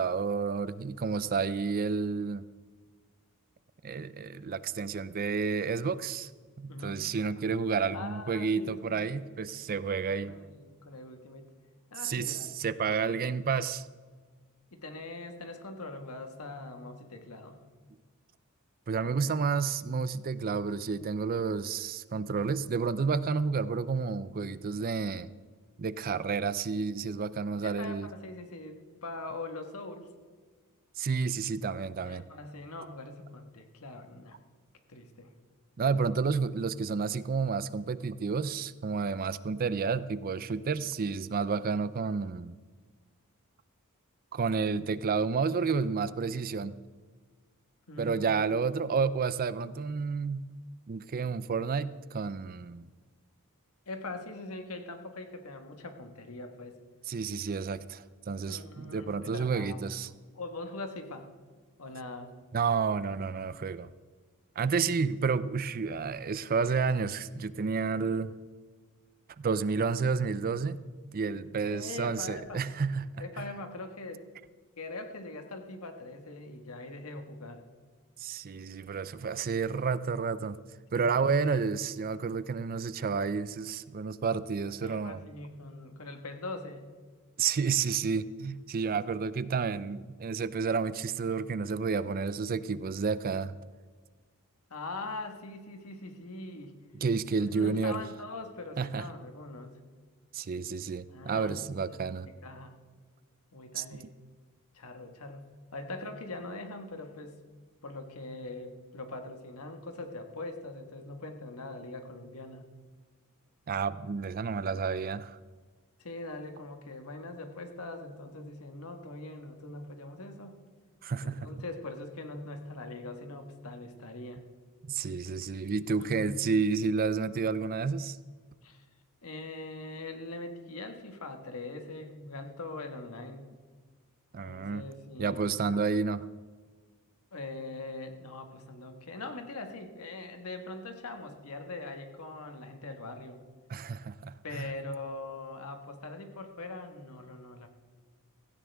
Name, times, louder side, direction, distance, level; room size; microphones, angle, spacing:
voice 1, 0.0-2.4 3.8-6.3 6.6-10.3 12.0-13.8 18.9-25.3 25.8-28.1 31.0-32.2 35.8-42.5 44.3-46.7 48.0-50.5 50.9-52.9 57.1-60.1 62.5-63.9 64.6-68.3 69.4-70.8 71.1-73.5 78.2-80.6 80.9-85.2 87.4-93.5 96.9-98.0 98.8-99.1 100.3-102.3 103.7-104.1 113.7-115.4 121.0-121.5 124.8-128.2 134.3-134.8 135.2-136.3 143.7-144.7, right 5 dB, 40° right, 0.4 m, -30 dB
voice 2, 6.7-7.0 7.9-9.1 9.7-11.5 11.9-12.5 14.7-17.6 27.6-30.1 32.0-34.4 34.9-35.3 47.9-48.4 53.9-56.8 58.4-59.8 60.3-61.3 61.8-62.3 68.0-68.1 71.6-72.7 73.2-74.3 74.8-77.6 81.0-81.2 81.5-81.6 84.8-86.8 94.7-96.7 97.4-99.8 101.1-102.8 103.5-104.1 104.7-105.4 105.7-107.4 107.8-112.6 116.0-120.6 121.2-124.4 126.0-126.4 128.6-128.8 129.2-133.5 134.4-135.4 137.3-143.4 144.4-147.7, left 2 dB, 75° left, 1.5 m, -42 dB
16.5 x 16.0 x 3.5 m
head